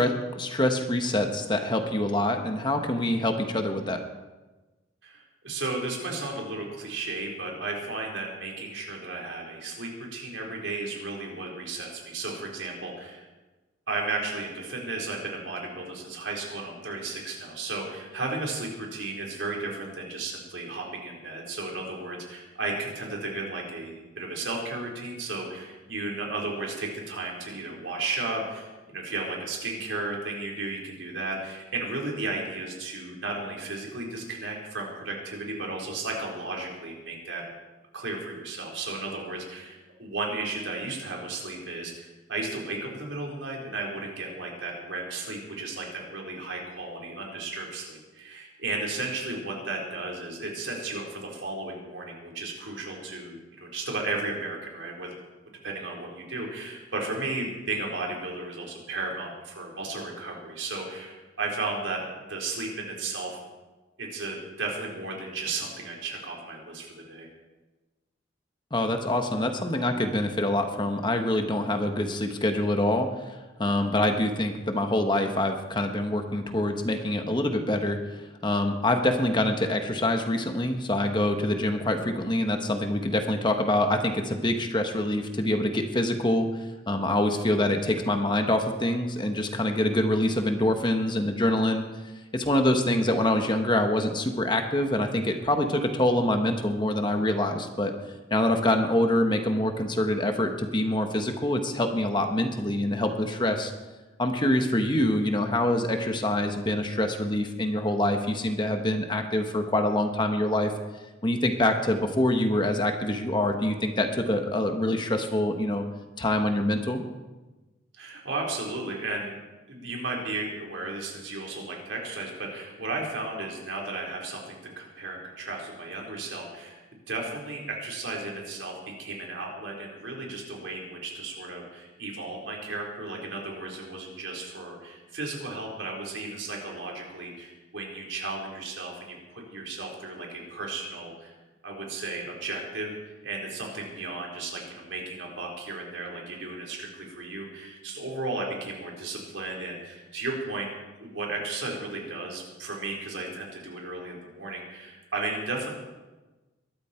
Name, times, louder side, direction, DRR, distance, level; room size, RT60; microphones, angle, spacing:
voice 1, 0.0-4.0 68.7-86.5 86.9-91.8 92.3-97.9 98.3-103.7 104.2-110.7 111.2-115.8 116.2-117.0, left 1 dB, 25° left, 5 dB, 1.4 m, -25 dB
voice 2, 5.0-13.3 13.9-37.4 37.9-55.2 55.6-63.4 64.0-67.3 118.0-119.4 119.7-126.8 127.1-141.3 141.6-150.7 151.0-155.7, right 3 dB, 80° right, -1 dB, 4.4 m, -34 dB
22.5 x 12.5 x 4.6 m, 1.2 s
head